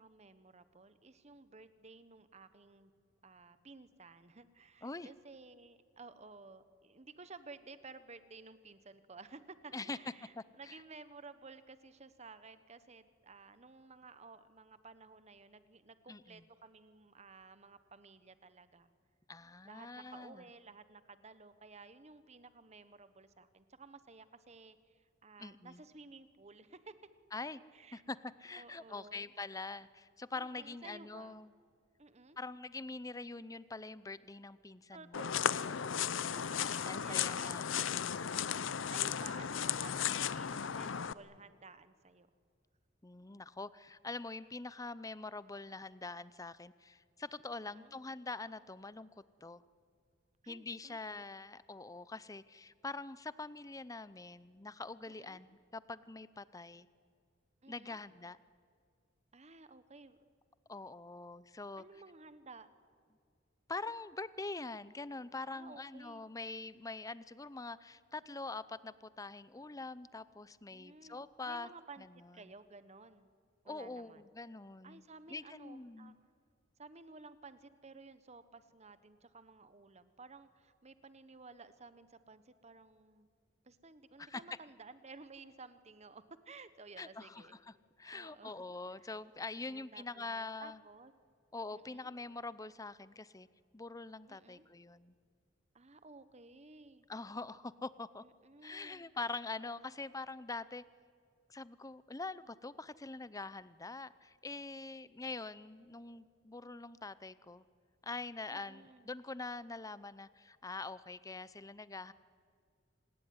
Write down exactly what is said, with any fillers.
memorable is yung birthday nung aking, ah, pinsan. Uy! Kasi oo, hindi ko siya birthday pero birthday nung pinsan ko, ah. Naging memorable kasi siya sa'kin kasi, ah, nung mga o mga panahon na yun naghi Mm. nagkumpleto kaming, ah, mga pamilya talaga. Lahat Ah. nakauwi, lahat nakadalo kaya yun yung pinaka-memorable sa'kin. Tsaka masaya kasi, ah, Mm. nasa swimming pool. Ay! Okey Oo. pala. So, parang Mm, naging sa'yo ba? ano, Mm. parang naging mini reunion pala yung birthday ng pinsan mo. Totoo, totoo. Ang saya nga. Mm, sa'yo ba, ano yung mga pinaka-memorable na handaan sa'yo? Hmm, naku, alam mo yung pinaka-memorable na handaan sa'kin, sa totoo lang Mm. 'tong handaan na 'to malungkot 'to. Ay, Hindi siya bakit? oo, kasi parang sa pamilya namin Mm. nakaugalian kapag may patay, Mm. naghahanda. Ah, okey. Oo, so Anong mga handa? Parang birthday-han gano'n. Ah, Parang ano, okey. may may ano siguro mga tatlo, apat na putaheng ulam tapos may Hmm, may sopas, mga pansit gano'n. kayo, gano'n? Wala naman? Oo, Ay gano'n. sa'min May ano, ah, gano'n. sa'min walang pansit pero yung sopas nga din tsaka mga ulam. Parang may paniniwala sa'min sa pansit parang basta hindi ko hindi ko matandaan pero may something, oo. So, yun, oh, sige. Oo. Oo. So, ayun yung pinaka Nagtatayan tapos? oo, Mm. pinaka-memorable sa'kin kasi burol ng tatay Mm. ko yun. Ah, okey. Oo. Mm. Parang ano, kasi parang dati sabi ko, "Hala, ano ba 'to, bakit sila naghahanda?" Eh, ngayon nung burol nung tatay ko ay na an Mm. dun ko na nalaman na, ah, okey kaya sila naghaha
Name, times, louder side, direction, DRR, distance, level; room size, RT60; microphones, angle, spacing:
voice 1, 0.0-2.9 3.2-18.9 19.6-26.9 27.7-28.0 28.5-29.3 30.3-31.4 32.0-32.4 34.9-35.9 36.2-36.3 36.7-42.3 47.7-48.0 50.4-51.2 55.1-55.4 57.6-58.0 59.3-60.2 61.8-62.7 65.5-66.3 70.7-72.0 72.3-73.3 73.6-74.3 74.8-76.1 76.8-83.3 83.6-87.6 88.1-88.5 88.9-89.1 89.7-91.1 91.7-92.1 94.3-94.6 95.7-97.1 98.2-99.1 99.5-100.0 108.5-109.1, right 3 dB, 35° right, 13 dB, 1.2 m, -55 dB
voice 2, 10.4-10.8 16.1-16.4 19.3-20.4 25.4-25.8 27.3-27.6 27.9-31.5 32.4-35.3 36.5-38.2 43.0-49.1 49.4-49.6 50.5-56.9 57.7-58.4 60.7-61.8 63.7-71.7 72.0-72.1 72.4-72.5 73.7-76.1 84.2-84.4 87.0-90.8 91.5-93.5 93.7-95.1 97.1-98.2 98.6-100.8 101.5-107.6 108.0-112.1, left 3 dB, 20° left, 17 dB, 0.7 m, -44 dB
sound 1, 35.1-41.1, left 8 dB, 80° left, 0.7 m, -35 dB
27.0 x 19.5 x 9.6 m, 2.2 s
head